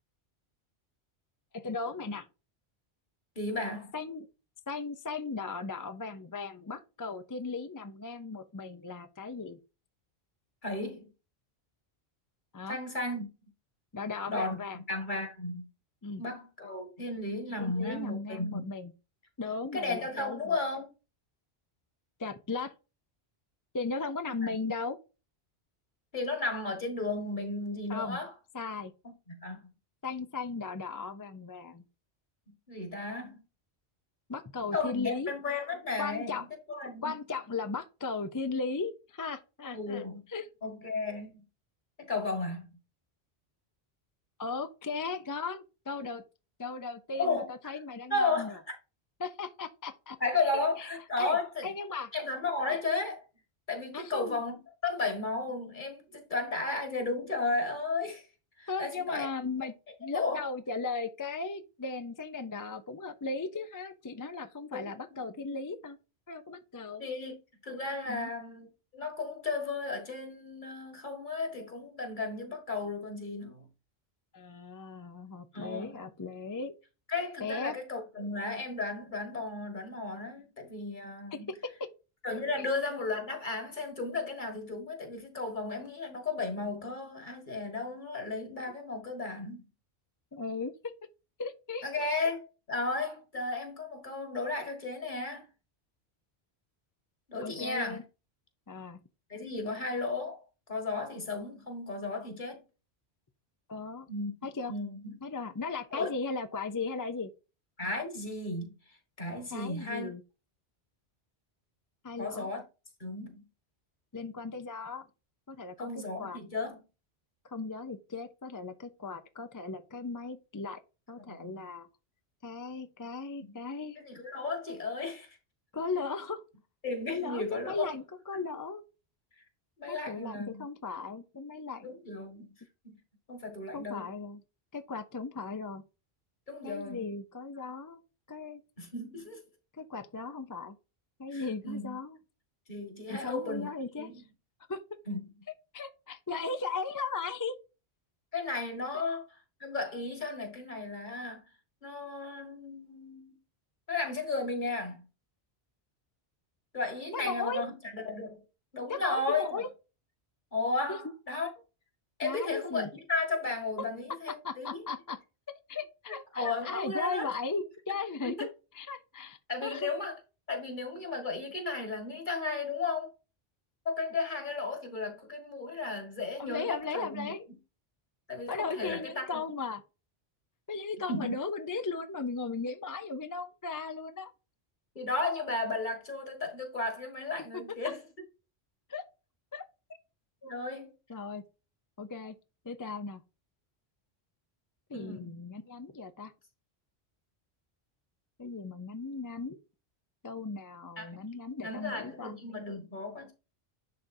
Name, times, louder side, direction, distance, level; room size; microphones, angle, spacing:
voice 1, 1.5-2.3 3.9-4.2 4.7-9.6 12.5-12.8 13.9-14.8 16.0-16.2 17.6-18.9 19.4-20.5 22.2-22.7 23.7-25.0 27.9-28.2 28.5-28.9 30.0-31.8 34.3-35.3 36.0-36.4 37.0-40.5 44.4-46.2 46.6-48.6 49.2-50.2 50.8-50.9 51.2-51.4 51.6-52.1 52.7-52.8 53.9-54.4 58.7-59.7 60.0-66.0 66.3-67.0 68.0-68.3 74.3-76.7 77.4-77.7 81.3-81.4 82.6-82.7 90.3-90.7 91.4-92.1 97.4-98.0 98.7-99.0 103.7-104.1 104.4-104.7 105.2-107.3 109.5-110.2 112.0-112.5 114.1-115.0 115.5-116.4 117.4-120.8 121.1-121.9 122.4-124.0 125.7-126.4 127.1-128.8 129.9-131.9 133.7-134.4 134.7-135.8 136.6-138.0 138.3-138.6 139.8-140.8 141.2-142.2 143.1-144.1 144.7-144.8 145.7-147.6 157.1-157.7 158.9-159.7 160.9-161.0 162.2-162.9 164.4-165.2 165.7-168.5 168.7-169.9 176.4-177.5 178.5-179.8 180.7-184.3 188.9-189.0 189.5-189.6 190.4-190.5 191.1-191.4 192.0-192.3 192.7-193.2 194.9-196.3 198.4-199.6 200.2-202.3, left 4 dB, 30° left, 0.4 m, -37 dB
voice 2, 3.4-3.9 10.6-11.1 12.7-13.3 14.3-15.7 16.2-18.7 19.7-20.9 26.1-28.3 29.0-29.7 32.5-33.4 34.7-37.1 39.7-40.2 40.6-41.4 42.0-42.7 47.2-47.5 48.1-48.8 50.2-51.7 52.1-53.2 53.7-58.3 58.6-59.3 60.1-60.4 64.7-65.2 67.0-67.4 67.6-68.7 68.9-73.7 75.5-76.0 77.1-81.5 82.2-89.7 91.8-95.5 97.3-98.0 99.3-100.4 100.7-102.6 104.1-104.3 104.7-105.2 105.9-106.1 107.8-110.1 112.2-112.6 113.0-113.4 115.8-116.8 121.3-121.7 123.4-123.6 124.0-125.4 126.8-127.9 129.8-130.6 131.8-132.5 132.8-133.0 133.3-134.2 136.5-137.1 138.8-139.4 141.3-142.0 142.7-143.7 144.0-144.2 145.1-145.3 148.3-149.2 149.6-151.4 151.8-153.3 153.9-155.0 156.7-158.4 158.7-159.6 160.5-161.5 162.2-164.9 166.1-167.3 168.2-168.4 169.5-170.2 170.5-173.1 173.9-177.3 178.3-179.4 181.1-181.4 185.0-188.0 190.4-190.9 194.9-195.4 201.0-201.3 201.6-203.3, left 3 dB, 45° left, 1.9 m, -34 dB
11.0 x 3.7 x 2.7 m
omnidirectional pair, 1.1 m